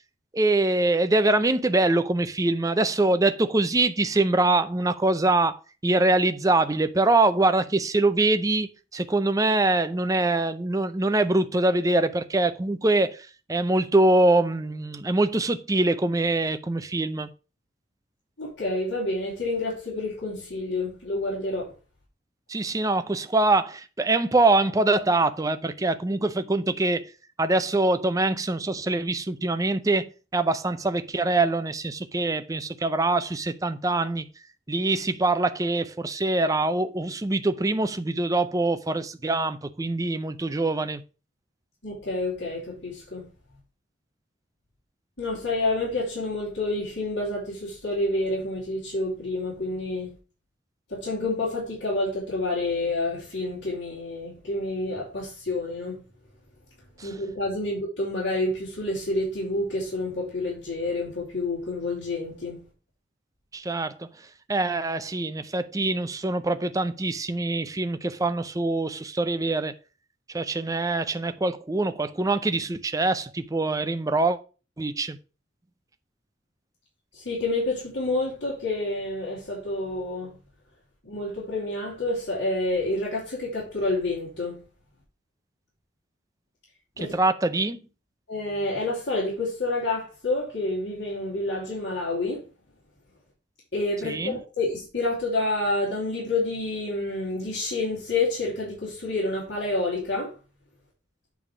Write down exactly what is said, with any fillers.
e, ed è veramente bello come film. Adesso detto così ti sembra una cosa irrealizzabile, però guarda che se lo vedi secondo me non è, non, non è brutto da vedere, perché comunque è molto, è molto sottile come, come film. Ok, va bene, ti ringrazio per il consiglio, lo guarderò. Sì, sì, no, questo qua è un po', è un po' datato, eh, perché comunque fai conto che adesso Tom Hanks, non so se l'hai visto ultimamente, è abbastanza vecchierello, nel senso che penso che avrà sui settanta anni. Lì si parla che forse era o, o subito prima o subito dopo Forrest Gump, quindi molto giovane. Ok, ok, capisco. No, sai, a me piacciono molto i film basati su storie vere, come ti dicevo prima, quindi faccio anche un po' fatica a volte a trovare eh, film che mi, che mi appassionino. In quel caso mi butto magari più sulle serie T V che sono un po' più leggere, un po' più coinvolgenti. Certo, eh, sì, in effetti non sono proprio tantissimi i film che fanno su, su storie vere, cioè ce n'è ce n'è qualcuno, qualcuno anche di successo, tipo Erin Brockovich. Sì, che mi è piaciuto molto, che è stato molto premiato, è, sta- è Il ragazzo che cattura il vento. Che tratta di... Eh, È la storia di questo ragazzo che vive in un villaggio in Malawi e Sì, praticamente ispirato da, da un libro di, mh, di scienze cerca di costruire una pala eolica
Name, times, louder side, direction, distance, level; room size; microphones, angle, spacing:
voice 1, 0.3-17.3 22.5-27.1 27.4-34.3 34.7-41.0 57.0-57.1 63.5-64.1 64.5-69.7 70.3-74.4 74.8-75.2 87.0-87.8 94.0-94.4, right 2 dB, 15° right, 0.5 m, -24 dB
voice 2, 18.4-21.7 41.8-43.3 45.2-50.1 50.9-56.0 57.0-62.6 77.1-80.3 81.0-84.6 87.0-87.2 88.3-92.4 93.7-100.3, left 2 dB, 65° left, 3.3 m, -28 dB
8.8 x 3.5 x 6.0 m
head